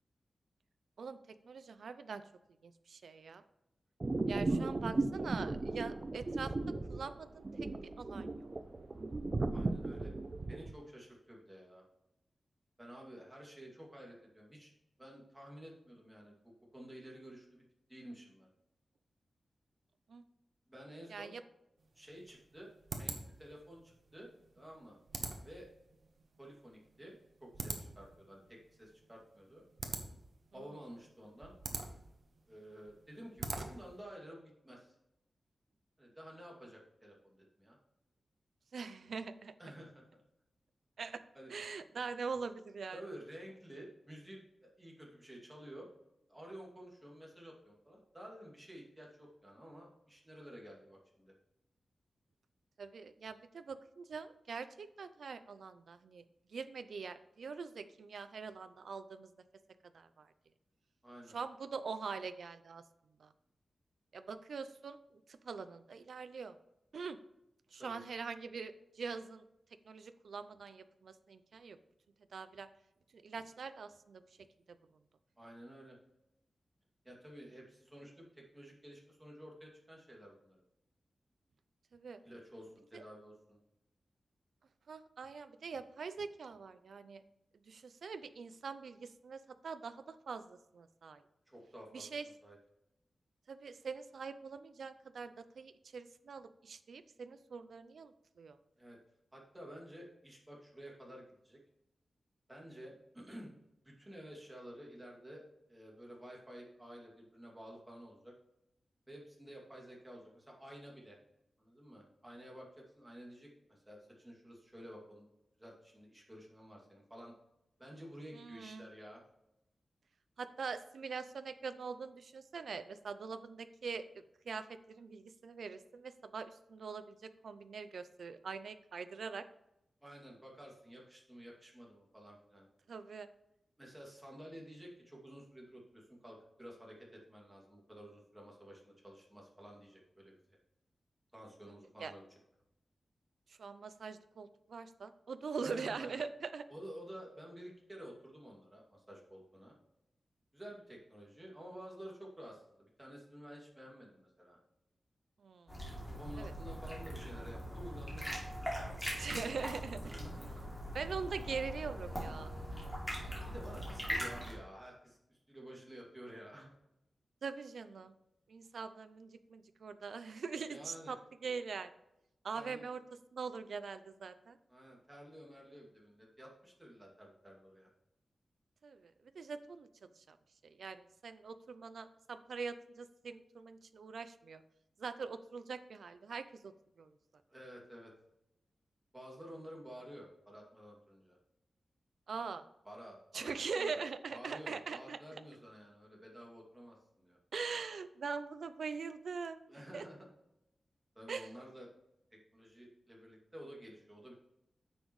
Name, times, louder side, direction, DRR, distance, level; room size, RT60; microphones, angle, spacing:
voice 1, 1.4-2.2 2.6-3.4 4.3-7.4 8.0-8.5 20.1-20.2 21.1-21.4 38.7-39.5 41.0-41.2 41.5-43.0 52.8-56.2 56.5-59.3 59.9-60.3 61.3-62.8 63.2-63.3 64.1-65.0 65.3-66.6 66.9-67.2 67.7-69.4 69.8-71.8 72.3-72.7 73.1-74.2 74.7-74.8 81.9-82.2 82.9-83.0 84.9-87.2 87.6-91.2 91.9-92.3 93.5-98.6 118.3-118.9 120.4-124.1 124.5-129.5 132.9-133.3 142.0-142.1 143.5-146.6 155.4-155.7 156.4-156.5 159.2-160.0 160.9-162.5 167.4-168.1 168.5-171.9 172.4-173.0 173.3-174.6 178.8-179.9 180.2-180.4 180.6-184.6 185.0-187.1 192.3-192.6 193.3-195.4 197.5-199.6 199.9-200.0 201.3-201.5, right 5 dB, 80° right, 11 dB, 0.5 m, -43 dB
sound 1, 4.0-10.7, right 2 dB, 30° right, 0.5 m, -36 dB
voice 2, 9.5-10.1 10.5-11.8 12.8-14.7 15.0-17.6 17.9-18.5 20.7-21.3 21.9-22.7 23.0-24.3 24.5-25.0 25.4-25.7 26.4-29.6 30.5-31.5 32.5-34.9 36.0-37.8 39.6-40.1 41.3-41.5 42.9-45.9 46.3-51.3 61.0-61.4 67.8-68.0 75.4-76.0 77.0-80.6 82.2-83.6 91.5-92.1 92.4-92.6 98.8-99.0 99.3-101.6 102.5-103.5 103.8-105.4 105.7-108.3 109.1-111.2 111.6-115.3 115.6-117.3 117.8-119.2 130.0-132.7 133.8-140.3 141.3-142.2 145.6-146.2 146.7-149.7 150.5-154.6 156.1-158.4 158.8-159.1 160.0-160.6 163.5-166.7 170.7-171.1 172.5-172.8 174.7-177.9 187.5-188.1 189.1-191.4 192.8-194.0 194.3-197.4 199.7-200.3 201.2-201.9 202.3-204.3, equal, 10° right, -3 dB, 2.5 m, -52 dB
sound 2, 21.8-34.0, right 3 dB, 60° right, 1.2 m, -45 dB
sound 3, 155.7-164.5, equal, 5° left, 2.7 m, -41 dB
9.9 x 7.1 x 3.2 m, 0.87 s
wide cardioid pair, 140°, 0 cm